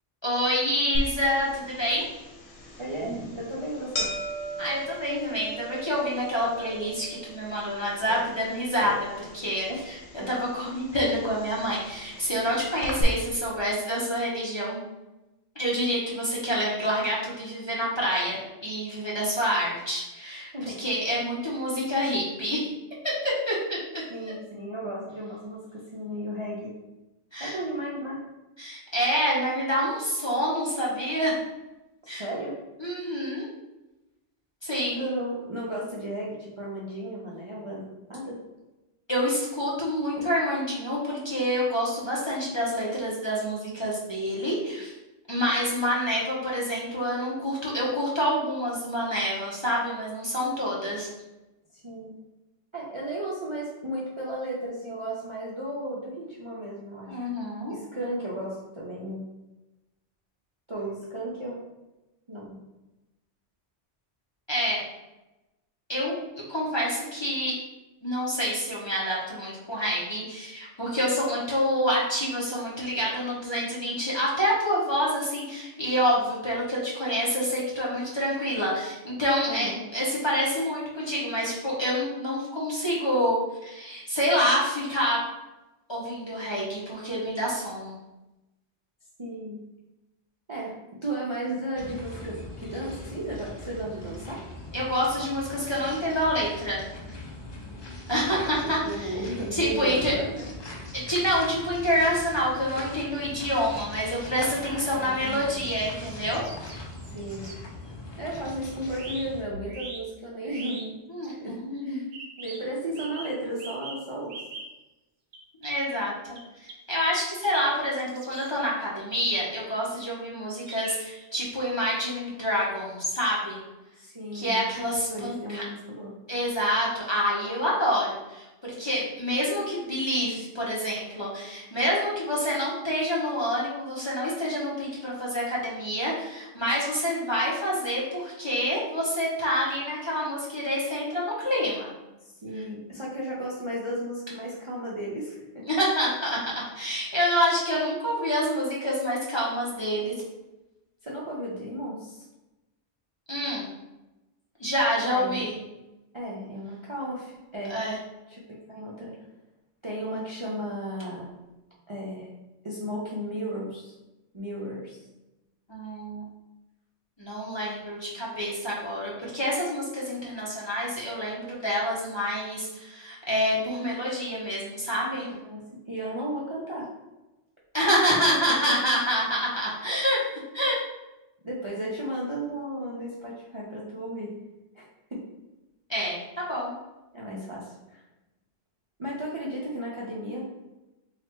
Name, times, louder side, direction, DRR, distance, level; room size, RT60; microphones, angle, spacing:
voice 1, 0.2-2.0 4.6-10.0 10.3-14.8 15.6-20.5 20.8-22.7 23.0-23.8 27.3-27.6 28.6-31.4 32.1-32.2 32.8-33.5 34.6-35.0 39.1-44.9 45.3-51.1 57.1-57.7 64.5-64.8 65.9-66.2 66.5-67.6 68.0-85.2 85.9-88.0 94.7-96.8 97.9-99.1 99.5-100.1 100.9-106.4 111.1-112.0 115.6-116.1 116.6-123.6 124.3-125.6 126.3-141.9 145.7-146.4 146.7-150.1 153.3-153.6 154.6-155.5 157.7-158.0 165.7-166.2 167.2-175.3 177.7-180.2 180.5-180.8 185.9-186.2 186.4-186.7, equal, 25° left, -6 dB, 0.7 m, -27 dB
sound 1, 1.0-13.0, equal, 75° left, 1.0 m, -38 dB
voice 2, 2.8-4.1 9.7-9.8 20.5-20.8 24.1-26.7 27.4-28.2 32.0-33.0 35.0-38.4 51.7-52.2 52.7-57.3 57.7-59.2 60.7-61.6 62.3-62.6 79.5-79.8 89.2-89.6 90.5-94.5 98.8-100.5 104.6-105.6 107.1-107.5 108.2-111.0 111.3-112.1 112.4-114.3 124.0-124.6 125.0-126.1 142.2-145.7 151.0-152.2 155.1-155.5 156.1-157.8 158.3-159.1 159.8-161.2 161.9-162.3 162.6-163.9 164.3-165.0 175.3-175.6 175.9-176.9 178.0-178.2 181.4-184.3 184.7-184.8 185.1-185.3 187.1-188.0 189.0-190.5, right 1 dB, 35° right, -5 dB, 0.5 m, -34 dB
sound 2, 91.8-109.4, left 2 dB, 45° left, 0.3 m, -41 dB
sound 3, 102.0-102.3 103.5-104.4 105.0-107.6 108.9-110.1 110.4-110.9 111.2-111.3 112.1-112.7 112.9-114.7 115.3-115.9 116.4-116.5 116.7-117.0 117.4-117.7 118.0-118.5 120.5-121.3, right 3 dB, 65° right, 0.9 m, -43 dB
3.2 x 2.4 x 4.4 m, 1.0 s
omnidirectional pair, 1.2 m